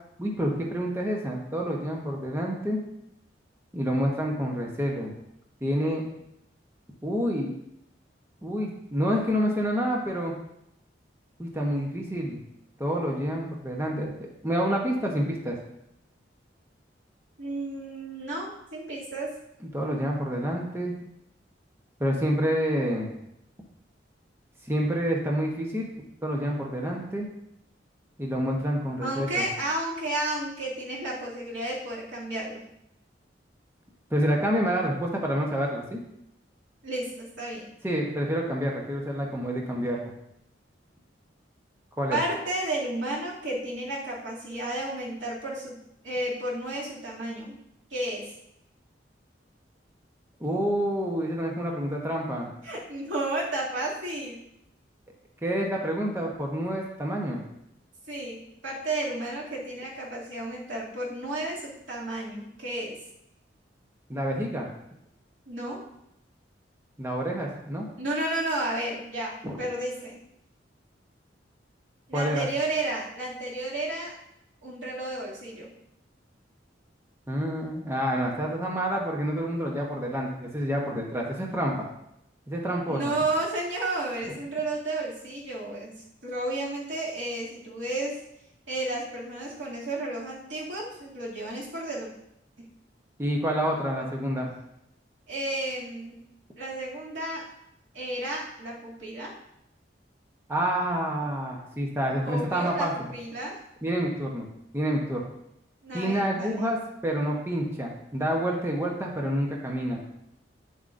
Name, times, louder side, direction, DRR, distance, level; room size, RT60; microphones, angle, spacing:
voice 1, 0.2-2.8 3.7-5.1 5.6-6.0 7.0-7.5 8.4-10.4 11.4-12.4 12.8-15.6 19.7-21.0 22.0-23.1 24.7-25.9 26.2-27.3 28.2-29.5 34.1-36.0 37.8-40.1 42.0-42.2 50.4-52.5 55.4-57.4 64.1-64.7 67.0-67.9 69.4-69.6 72.1-72.5 77.3-81.9 82.5-83.1 93.2-94.5 100.5-102.9 103.8-104.5 104.7-105.2 105.9-110.0, equal, 15° right, -1 dB, 0.9 m, -28 dB
voice 2, 17.4-19.4 29.0-32.6 36.8-37.7 42.1-47.6 47.9-48.3 52.6-54.4 58.1-63.0 65.5-65.8 68.0-70.2 72.1-74.2 74.6-75.7 82.9-85.9 86.2-88.2 88.7-92.1 93.9-94.1 95.3-96.3 96.6-97.5 97.9-99.4 102.2-103.6 105.8-106.5, right 2 dB, 90° right, -6 dB, 2.5 m, -32 dB
8.8 x 7.3 x 2.6 m, 0.79 s
head